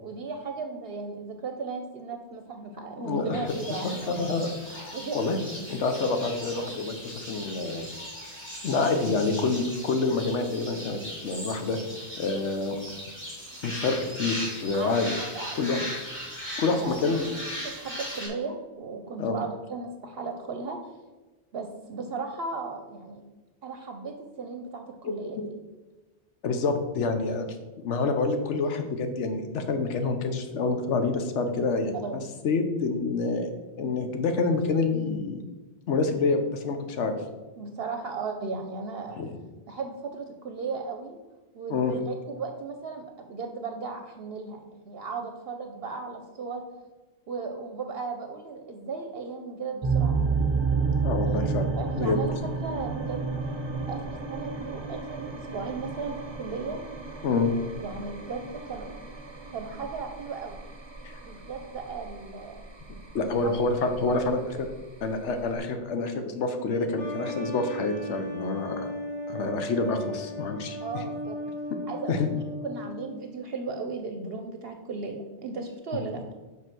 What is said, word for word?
ودي حاجه من يعني الذكريات اللي نفسي انها تتمسح من حق- من و- دماغي يعني. والله انت عارف بقى عندي دلوقتي بشوف ان ده عادي يعني كل كل المجاميع تقريبا كانت يعني واحده آه، مش فرق كتير يعني عادي كل واحد كل واحد في مكانه. حتى الكليه وكنت اه بقعد كان استحاله ادخلها، بس بصراحه يعني انا حبيت السنين بتاعت الكليه دي. بالظبط يعني آه، ما هو انا بقول لك كل واحد بجد يعني دخل المكان هو ما كانش في الاول مقتنع بيه، بس بعد كده يعني اه حسيت ان ان ده كان المكان المناسب ليا، بس انا ما كنتش عارف. بصراحه اه يعني انا بحب فتره الكليه قوي، ولغايه امم دلوقتي مثلا بجد برجع احن لها، يعني اقعد اتفرج بقى على الصور و- وببقى بقول ازاي الايام جرت بسرعه كده. اه والله فعلا يعني انا بجد. فاكره بجد اخر سنه دي واخر اسبوعين مثلا في الكليه، امم يعني بجد كانوا كانوا حاجه حلوه قوي، بالذات بقى ال- لا هو هو انا الفتره فعلا هو انا اللي فعلا اخر انا انا اخر انا اخر اسبوع في الكليه ده كان كان احسن اسبوع في حياتي فعلا، اللي هو انا انا أنا اخيرا اخلص وامشي. اه بجد عايزه اقول لك ان احنا كنا عاملين فيديو حلو قوي للبروم بتاع الكليه، انت شفته ولا لا؟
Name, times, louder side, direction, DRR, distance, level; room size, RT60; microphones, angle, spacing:
voice 1, 0.0-4.2 4.9-5.2 14.7-15.9 16.7-17.4 17.6-20.8 21.5-23.2 23.6-25.4 32.0-32.2 37.6-39.2 39.7-41.2 41.5-46.6 47.3-50.4 51.3-51.4 51.8-52.4 52.6-53.3 53.9-56.8 57.8-59.1 59.5-60.6 61.2-62.6 63.4-63.5 64.1-64.3 70.8-71.4 71.9-76.2, right 4 dB, 60° right, 5 dB, 0.8 m, -36 dB
voice 2, 3.0-3.4 3.8-5.4 5.7-7.9 8.6-11.8 12.2-12.8 13.6-15.1 15.6-15.8 16.6-17.3 19.2-19.4 25.4-25.5 26.4-27.5 27.8-33.5 33.8-35.4 35.9-37.2 39.2-39.3 41.7-41.9 51.0-52.2 57.2-57.5 61.0-61.2 63.1-64.4 65.0-68.9 69.3-71.0 71.7-71.8 72.1-72.3, left 3 dB, 75° left, 6 dB, 1.2 m, -27 dB
sound 1, 3.4-18.3, equal, 10° left, 2.6 m, -38 dB
sound 2, 49.8-65.6, right 4 dB, 25° right, 0.9 m, -31 dB
sound 3, 67.0-73.3, left 1 dB, 45° left, 2.7 m, -36 dB
5.7 x 5.5 x 6.0 m, 1.2 s
omnidirectional pair, 1.2 m